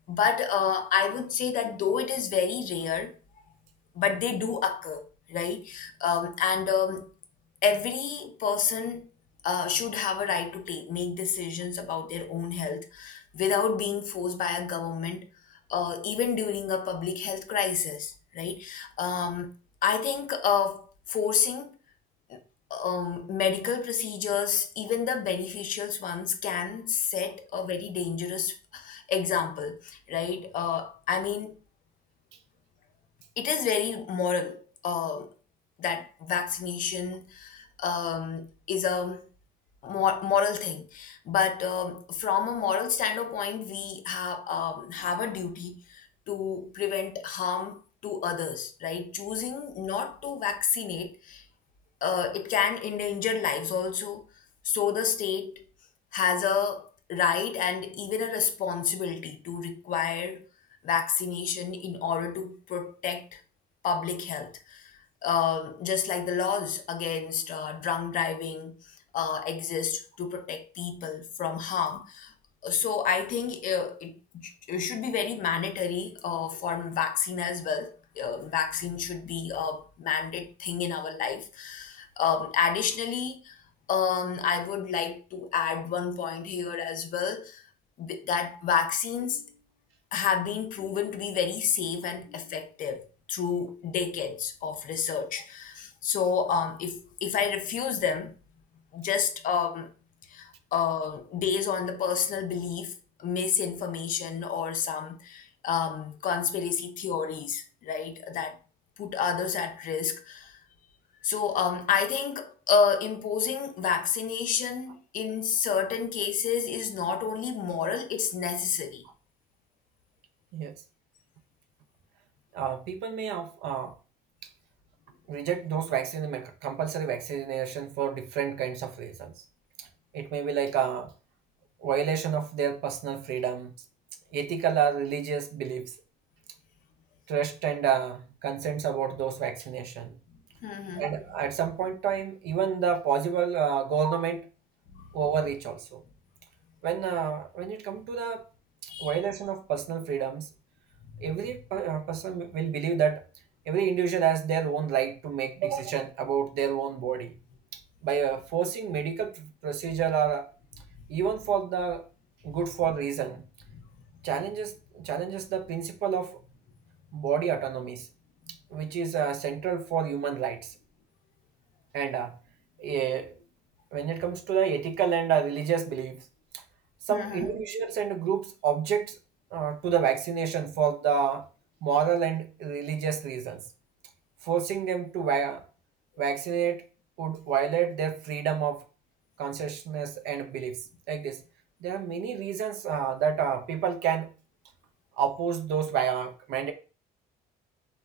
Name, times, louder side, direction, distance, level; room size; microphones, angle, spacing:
voice 1, 0.1-3.2 3.9-7.1 7.6-9.1 9.4-19.5 19.8-21.7 22.3-22.4 22.7-31.5 33.4-35.3 35.8-39.3 39.8-51.4 52.0-54.2 54.6-55.6 56.1-60.5 60.8-63.4 63.8-64.9 65.2-68.7 69.1-72.3 72.6-83.6 83.9-87.6 88.0-89.5 90.1-98.3 98.9-99.9 100.3-102.9 103.2-108.6 109.0-110.6 111.2-119.0 140.6-141.1 144.9-145.1 148.9-149.2 151.1-151.3 163.7-163.8 177.1-177.5, left 7 dB, 50° left, 0.5 m, -29 dB
voice 2, 122.5-123.9 125.3-129.3 129.8-129.9 130.1-131.1 131.8-133.7 134.3-135.8 137.3-140.1 140.9-144.4 145.1-146.0 146.8-148.4 148.8-150.5 151.2-153.2 153.7-157.3 158.0-160.5 161.1-162.0 162.4-163.4 164.2-166.4 167.1-168.1 168.7-170.7 171.9-172.3 172.8-173.3 173.9-176.2 177.1-179.2 179.5-181.4 181.8-183.6 184.4-185.6 186.2-186.8 187.2-188.8 189.4-190.8 191.1-191.4 191.8-194.3 195.2-196.7, right 8 dB, 80° right, 0.4 m, -29 dB
2.9 x 2.1 x 2.3 m
cardioid pair, 110°, 17 cm